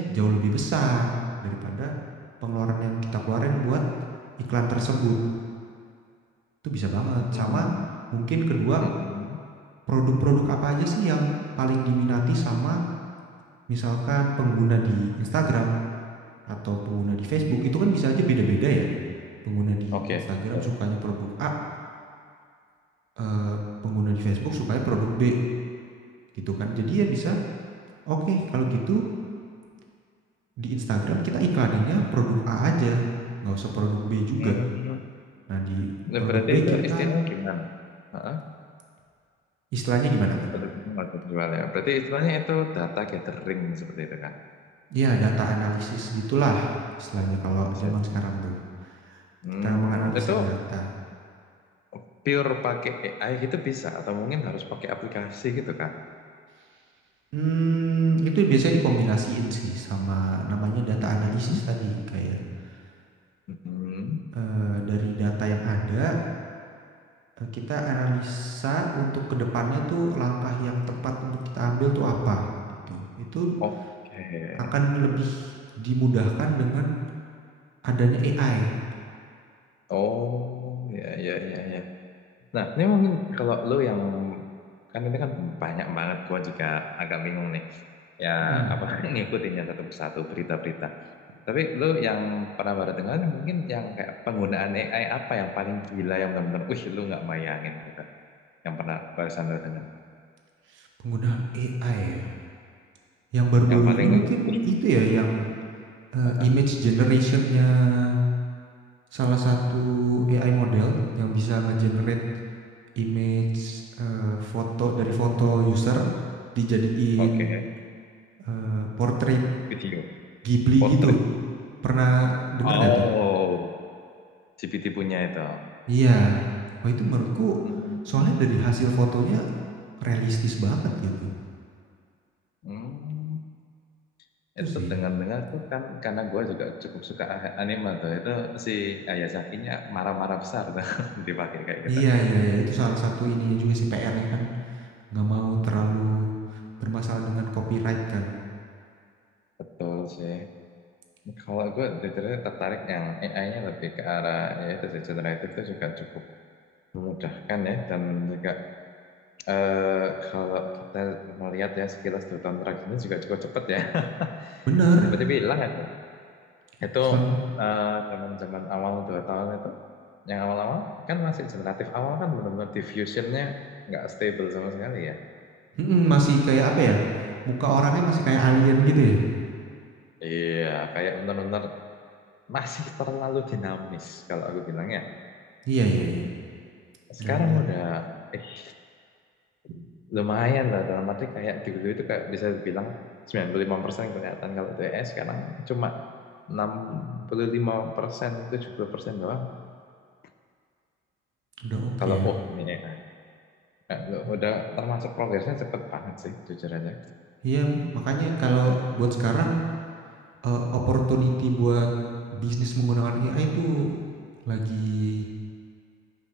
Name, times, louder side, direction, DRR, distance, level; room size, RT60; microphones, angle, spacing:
voice 1, 0.0-1.9 2.4-3.8 4.5-5.2 6.6-7.7 8.1-8.8 9.9-12.9 13.7-15.8 16.5-18.9 19.4-21.5 23.2-25.4 26.5-27.4 28.1-29.1 30.6-33.1 33.4-34.6 35.5-35.9 36.2-36.6 36.9-37.1 39.7-40.4 44.9-48.6 49.6-50.8 57.3-62.4 64.3-66.2 67.4-72.5 72.9-73.6 74.7-77.0 77.8-78.7 88.5-88.7 101.0-102.3 103.3-105.4 106.1-108.2 109.1-112.2 113.0-116.1 116.6-117.5 118.5-119.4 120.4-121.2 121.8-122.9 125.9-126.5 126.8-127.6 128.0-129.4 130.0-131.3 134.6-134.9 141.9-144.5 145.1-146.3 146.8-148.4 164.7-165.1 167.1-167.4 175.8-179.2 185.7-186.3 187.2-187.6 201.6-202.3 207.4-209.6 210.4-211.9 212.3-214.0 214.5-215.3, right 3 dB, 75° right, 2 dB, 0.8 m, -24 dB
voice 2, 7.3-8.0 8.8-9.4 19.9-20.7 34.3-35.0 36.1-37.7 38.1-38.4 40.5-44.3 47.4-48.2 49.4-50.5 51.9-56.0 61.0-61.6 63.5-64.2 73.6-73.7 74.1-74.7 79.9-81.9 82.5-84.4 84.9-87.6 88.2-90.9 91.5-98.1 98.6-99.9 103.7-104.6 106.3-106.5 117.2-117.7 119.7-120.1 120.8-121.2 122.6-123.7 124.6-125.6 127.6-128.3 132.6-133.4 134.6-142.0 149.8-150.5 151.4-156.3 156.9-158.6 159.5-164.7 165.0-165.9 166.8-167.2 167.6-169.7 170.3-173.5 173.9-175.2 180.2-181.7 182.5-185.1 187.1-188.7 190.1-193.0 193.3-195.9 196.5-199.5 202.0-203.0 203.9-207.0, left 7 dB, 55° left, 9 dB, 0.4 m, -29 dB
5.5 x 3.4 x 5.4 m, 2.2 s
cardioid pair, 90°, 20 cm